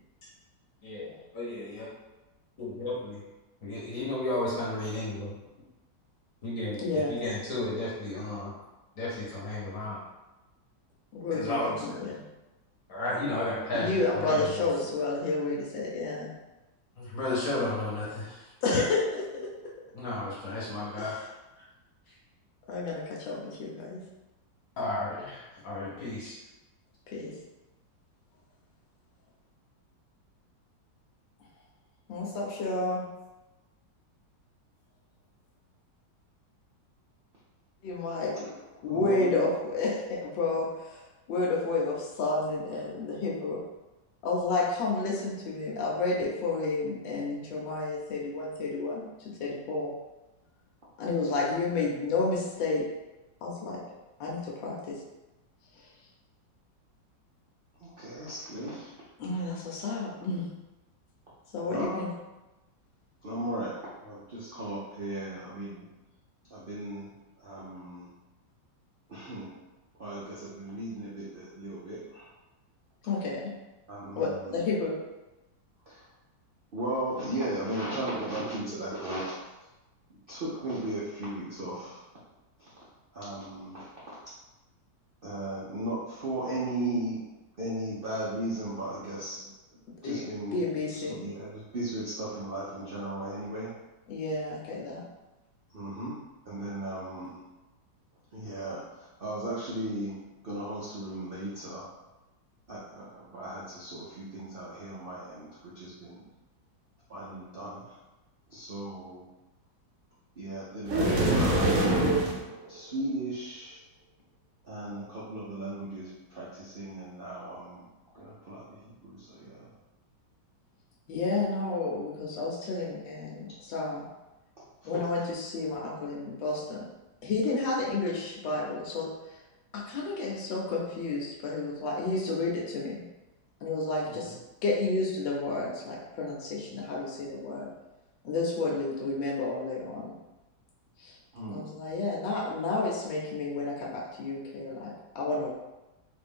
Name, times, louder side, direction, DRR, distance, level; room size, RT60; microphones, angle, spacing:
voice 1, 0.8-1.9 2.6-3.2 3.6-5.4 6.4-8.5 8.9-10.0 11.3-11.8 12.9-14.7 17.0-18.5 19.9-21.2 21.6-21.7 22.1-22.2 24.8-26.4, left 2 dB, 50° left, -7 dB, 1.2 m, -33 dB
voice 2, 6.8-7.1 11.1-12.2 13.7-16.3 18.6-19.5 21.0-21.1 22.7-24.0 27.1-27.3 32.1-33.1 37.8-41.0 41.3-43.6 44.2-49.1 49.4-49.9 51.0-52.8 53.4-53.8 54.2-55.0 55.8-55.9 59.2-60.4 61.5-62.1 73.0-73.4 74.2-75.0 90.0-91.2 94.1-95.0 121.1-124.0 124.8-126.8 127.2-129.4 129.7-133.0 133.6-134.3 134.6-137.7 138.2-140.2 141.0-141.2 141.5-145.5, left 3 dB, 85° left, -4 dB, 1.4 m, -31 dB
voice 3, 38.9-39.5 57.8-58.9 61.6-62.1 63.2-65.9 66.5-68.1 69.1-69.6 70.0-72.3 73.9-74.6 75.9-76.1 76.7-79.4 80.3-82.0 82.6-82.7 83.1-84.2 85.2-87.2 87.6-89.5 90.0-90.6 90.9-93.7 95.7-96.2 96.4-97.4 98.3-101.9 102.7-106.2 107.1-108.0 108.5-109.3 110.4-112.0 112.7-113.8 114.6-117.9 118.1-119.7 124.8-125.3 134.0-134.4 141.3-141.7, right 1 dB, 80° right, -8 dB, 0.5 m, -36 dB
sound 1, 110.9-112.4, right 1 dB, 65° right, 0.8 m, -24 dB
3.5 x 2.5 x 3.5 m, 1.0 s
omnidirectional pair, 2.0 m